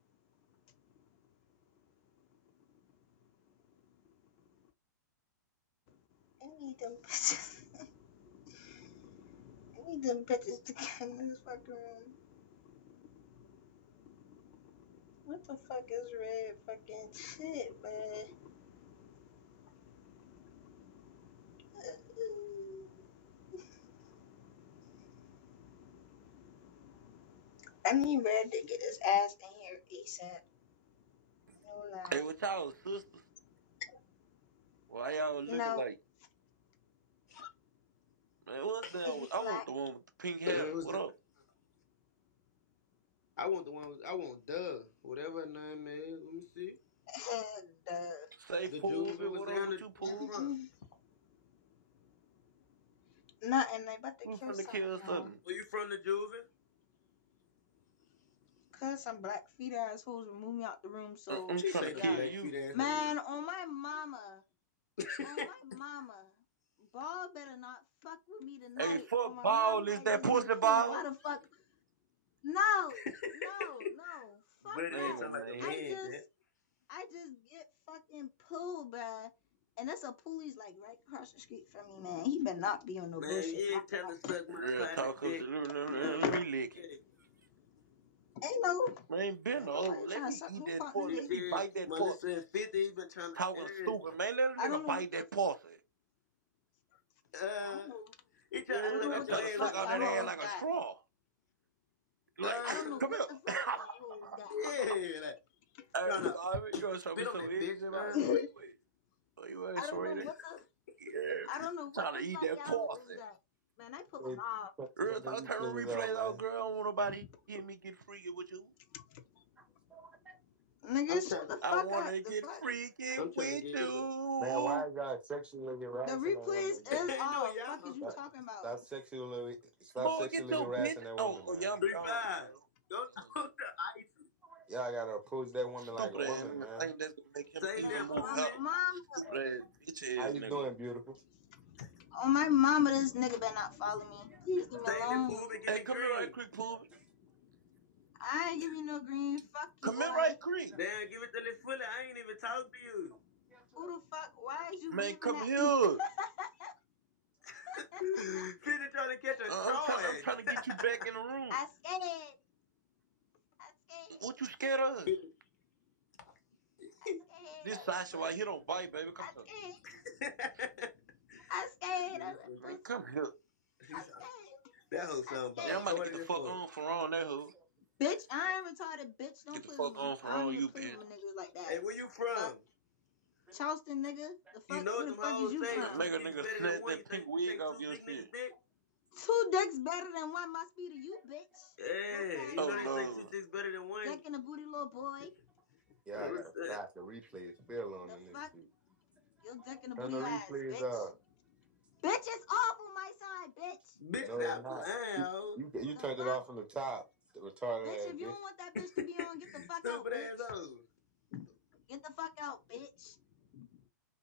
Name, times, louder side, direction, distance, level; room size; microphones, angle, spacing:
voice 1, 6.4-12.4 12.7-13.6 14.0-30.4 31.6-32.2 35.5-35.9 37.3-37.5 39.0-39.6 47.1-48.3 50.0-50.7 53.4-55.3 58.7-61.6 62.0-62.2 62.7-64.4 65.2-65.4 65.7-66.3 66.9-71.4 72.4-73.0 73.4-74.3 74.6-75.2 75.6-76.1 76.9-79.3 79.8-84.3 85.9-86.4 88.4-89.1 89.6-91.2 94.6-95.2 97.7-98.0 98.8-100.6 102.6-103.2 103.5-104.5 106.2-106.3 108.1-108.5 109.8-110.6 111.5-113.3 113.8-114.7 118.9-119.2 120.8-122.6 126.1-128.7 137.8-139.4 141.7-141.8 142.1-145.4 148.2-150.3 153.8-155.7 156.0-156.7 157.7-158.0 158.4-158.5 161.5-162.3 163.6-164.1 167.4-167.9 169.2-169.8 171.5-172.8 173.9-174.6 175.3-176.0 178.0-180.0 180.2-181.7 182.4-182.5 183.5-184.4 184.7-186.0 189.1-191.7 192.1-192.9 194.0-195.3 198.3-198.5 199.4-200.8 202.0-203.8 206.2-206.4 207.8-208.9 209.2-209.3 209.7-210.2 211.3-211.5 211.9-212.9 213.5-213.7, left 9 dB, 35° left, 0.5 m, -38 dB
voice 2, 32.0-33.0 34.9-35.9 38.5-41.1 48.4-50.4 54.2-55.4 61.3-62.5 68.8-71.0 74.9-75.7 84.5-86.7 89.1-92.2 93.4-95.8 98.7-101.0 102.4-103.9 104.2-104.4 105.9-108.4 109.4-110.3 111.0-111.5 111.9-113.2 115.0-118.7 121.6-124.8 130.0-132.2 132.4-132.5 136.0-138.5 139.3-140.6 145.7-146.9 149.8-150.7 154.9-156.0 159.5-161.6 164.1-165.1 167.6-169.5 172.6-173.3 175.6-176.0 176.3-177.5 179.5-181.0 185.7-188.3 192.6-193.3, right 4 dB, 80° right, 0.4 m, -36 dB
voice 3, 40.5-41.0 43.4-46.8 48.7-50.5 55.5-56.4 61.6-63.1 65.0-65.5 73.0-73.5 73.8-74.2 74.6-76.2 83.2-85.4 85.9-86.4 86.8-87.0 89.5-89.6 91.1-93.9 97.3-98.0 98.5-99.7 100.0-100.3 102.4-103.0 104.5-105.3 106.1-106.4 106.7-106.8 107.2-108.2 110.2-110.3 111.5-111.7 121.1-121.5 123.2-124.1 127.0-127.9 131.8-132.5 132.9-134.3 137.6-138.6 141.8-141.9 144.9-146.3 148.6-148.7 150.8-153.2 157.4-160.6 165.1-165.2 166.8-167.2 169.8-170.9 171.3-171.5 172.1-172.6 173.8-174.3 174.9-176.6 178.0-178.1 181.6-182.6 184.7-188.5 191.8-194.2 196.1-196.8 204.0-205.6 208.7-208.9 209.2-210.8, left 6 dB, 65° left, 0.8 m, -39 dB
voice 4, 115.2-116.4 119.6-119.7 119.9-120.4 123.1-123.2 124.4-127.0 128.0-128.2 128.6-131.7 134.4-136.9 140.2-141.2 144.3-144.5 153.5-154.0 180.9-181.0 184.5-184.6 185.7-185.8 191.1-191.2 196.1-198.7 199.6-201.1 204.2-204.9 205.2-205.3 205.6-207.0 207.3-208.4, right 3 dB, 10° right, 0.7 m, -40 dB
2.6 x 2.6 x 2.7 m
figure-of-eight pair, 105°, 10 cm